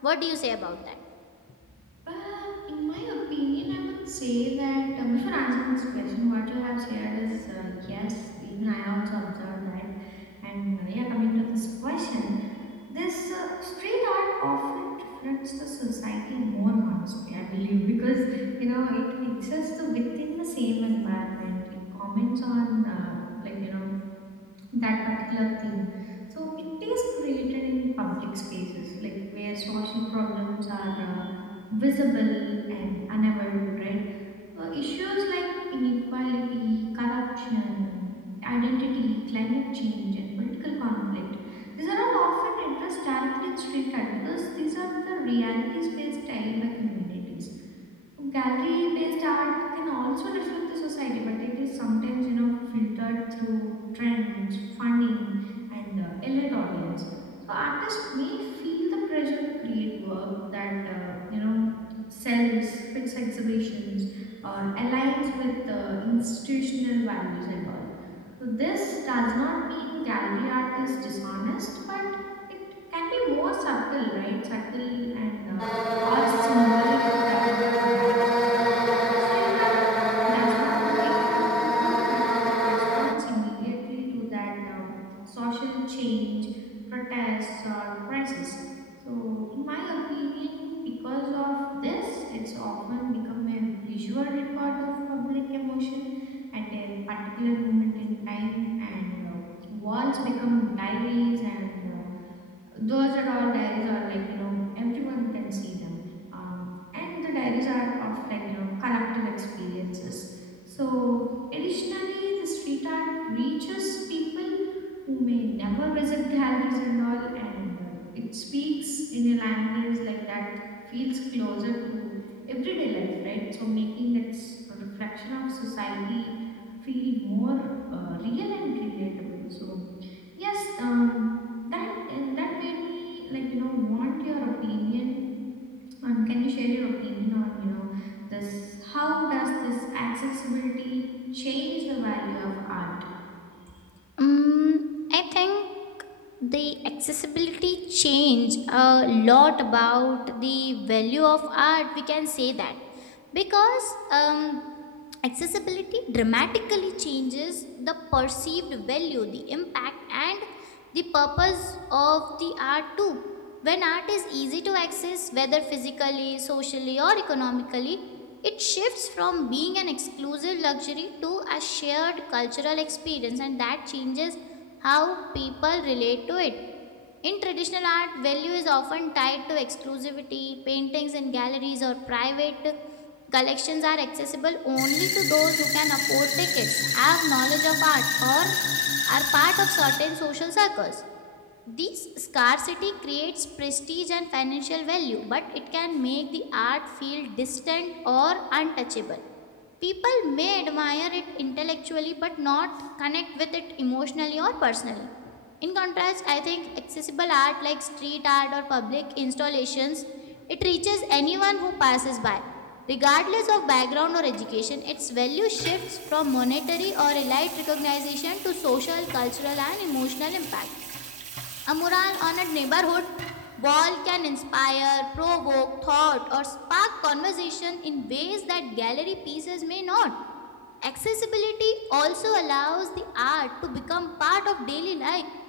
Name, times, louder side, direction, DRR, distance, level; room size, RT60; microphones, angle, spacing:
voice 1, 0.0-1.0 144.2-144.8 145.1-145.7 146.4-152.7 153.3-154.6 155.2-160.5 160.9-163.2 163.6-168.0 168.4-174.3 174.8-176.6 177.2-182.8 183.3-188.6 189.1-191.0 191.7-199.2 199.8-202.7 203.0-205.1 205.6-210.0 210.5-212.4 212.9-220.7 221.7-223.1 223.6-230.1 230.8-235.2, left 7 dB, 50° left, 13 dB, 0.3 m, -25 dB
voice 2, 2.0-12.5 12.9-21.6 21.9-23.1 23.4-23.9 24.7-26.5 26.8-31.4 31.7-34.2 34.5-35.5 35.7-38.1 38.4-47.5 48.2-57.0 57.5-61.7 62.1-67.9 68.4-72.1 72.5-72.6 72.9-75.7 76.0-78.3 79.1-79.8 80.2-84.9 85.3-86.5 86.9-88.6 89.0-99.4 99.7-102.1 102.7-106.0 106.3-106.7 106.9-110.2 110.7-111.2 111.5-114.6 115.1-120.4 120.9-122.1 122.5-126.3 126.8-131.3 131.7-135.2 136.0-141.0 141.3-142.9, equal, 75° right, -4 dB, 2.6 m, -29 dB
sound 1, 75.6-83.1, equal, ahead, 0.7 m, -24 dB
sound 2, 184.8-190.0, left 6 dB, 85° left, 0.7 m, -25 dB
Water tap faucet / Sink (filling or washing), 214.3-223.6 224.1-224.3, right 6 dB, 35° right, 0.6 m, -40 dB
17.5 x 9.1 x 2.8 m, 2.4 s
head